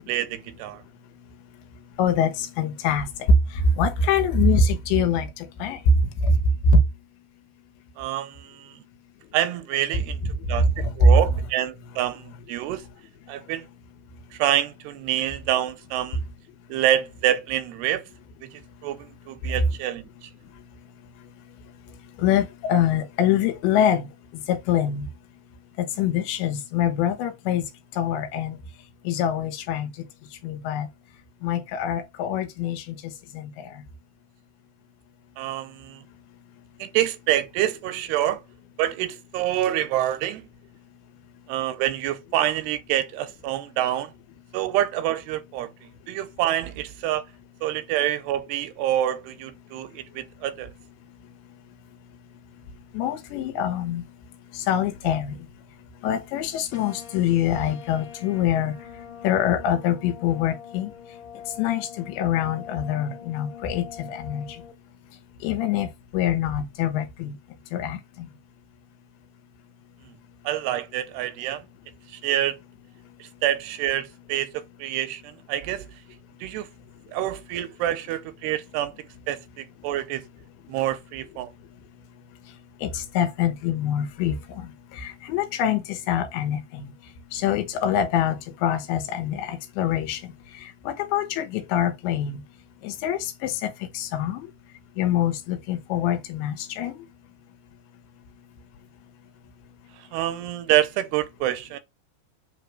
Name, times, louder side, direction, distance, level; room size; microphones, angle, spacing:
voice 1, 0.1-0.8 8.0-8.8 9.3-10.2 10.5-12.9 13.3-13.7 14.3-16.2 16.7-18.1 18.4-20.3 35.4-36.0 36.8-38.4 38.8-40.5 41.5-44.1 44.5-45.7 46.1-47.3 47.6-50.7 70.4-71.6 72.1-72.6 73.2-75.9 76.4-76.7 77.1-78.9 79.3-80.2 80.7-81.5 100.0-101.8, right 12 dB, 80° right, 2.7 m, -27 dB
voice 2, 2.0-3.1 3.8-5.3 5.6-5.8 6.3-6.4 6.7-6.8 11.0-11.1 22.2-24.1 24.5-25.1 26.0-27.6 28.0-28.6 29.1-29.9 30.4-30.9 31.4-32.8 33.4-33.5 52.9-54.0 54.7-55.3 56.0-58.7 59.2-60.9 61.6-64.5 65.4-65.9 66.1-67.3 67.7-68.0 82.8-84.7 85.0-86.8 87.3-90.2 90.9-92.4 92.8-94.5 95.0-97.0, left 7 dB, 85° left, 3.4 m, -24 dB
sound 1, 56.7-64.7, left 8 dB, 45° left, 2.0 m, -43 dB
8.7 x 3.4 x 6.3 m
omnidirectional pair, 5.0 m